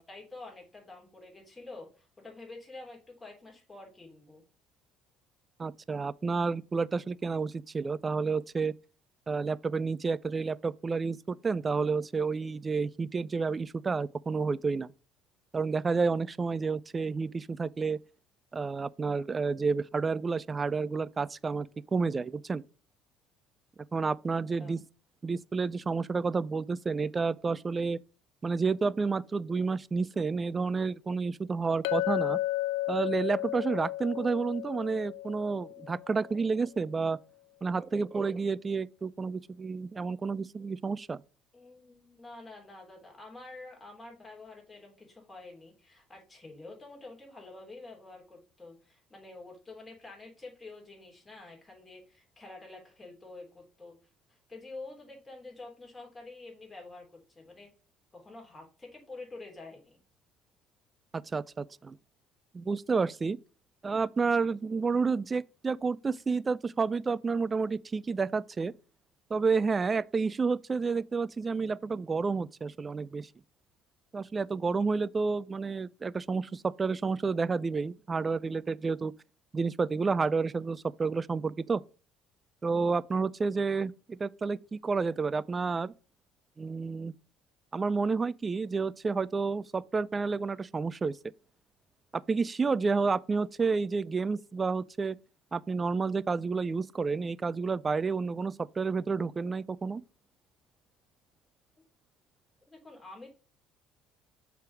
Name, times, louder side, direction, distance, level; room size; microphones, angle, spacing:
voice 1, 0.0-4.4 24.6-24.7 41.5-53.9 54.3-57.0 57.3-57.7 58.1-60.0 102.7-103.3, left 2 dB, 20° left, 3.2 m, -48 dB
voice 2, 5.6-8.7 9.3-14.9 15.5-18.0 18.5-22.6 23.9-24.8 25.2-28.0 28.4-32.4 32.9-37.2 37.6-41.2 61.1-62.0 62.5-63.4 63.8-68.7 69.3-73.3 74.1-79.1 79.5-81.8 82.6-85.9 86.6-87.1 87.7-91.2 92.1-95.2 95.5-100.0, right 4 dB, 30° right, 0.3 m, -30 dB
Chink clink, 31.8-36.3, left 16 dB, 75° left, 0.3 m, -33 dB
6.7 x 3.4 x 5.7 m
hypercardioid pair, 60°, 0 cm